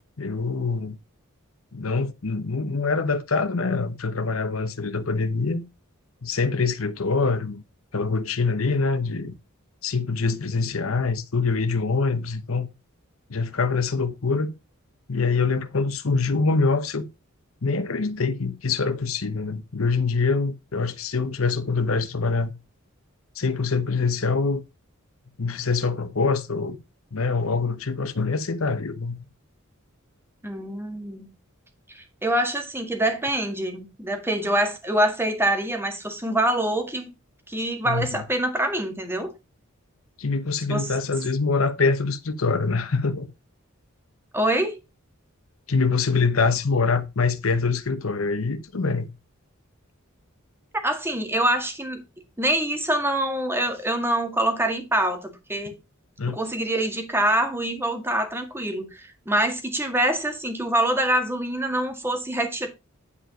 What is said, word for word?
Eu não, não, não era adaptado, né? Eu já trabalhava antes ali da pandemia, sempre em escritório, aquela rotina ali, né? De cinco dias presenciais, tudo, eu ia de ônibus, então já ficava nessa loucura. E aí eu lembro quando surgiu o home office, eu nem acreditei que, que isso era possível, né? E hoje em dia, eu, eu acho que se eu tivesse a oportunidade de trabalhar cem por cento presencial, eu me fizesse uma proposta, ou, né, ou algo do tipo, eu acho que eu nem aceitaria. Né? Hum. Eu acho assim que depende. Depende. Eu, ace- eu aceitaria, mas se fosse um valor que, que valesse a Uhum. pena para mim, entendeu? Que me possibilitasse, às Você- vezes, morar perto do escritório, né? Oi? Que me possibilitasse morar mais perto do escritório. Aí, tudo bem. Assim, eu acho que nem isso eu não, eu, eu não colocaria em pauta, porque eu Hum, conseguiria ir de carro e voltar tranquilo. Mas que tivesse, assim, que o valor da gasolina não fosse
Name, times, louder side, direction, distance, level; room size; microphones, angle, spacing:
voice 1, 0.2-1.0 1.7-5.6 6.2-7.6 7.9-9.4 9.8-12.7 13.3-14.5 15.1-17.1 17.6-22.5 23.3-24.6 25.4-26.8 27.1-29.2 37.8-38.2 40.2-43.3 45.7-49.1 56.2-56.4, left 4 dB, 75° left, 0.9 m, -24 dB
voice 2, 30.4-31.3 31.9-37.1 37.5-39.3 40.7-40.9 44.3-44.8 50.8-52.0 52.4-55.7 56.3-62.7, right 1 dB, 10° right, 1.8 m, -25 dB
9.8 x 5.0 x 5.0 m
head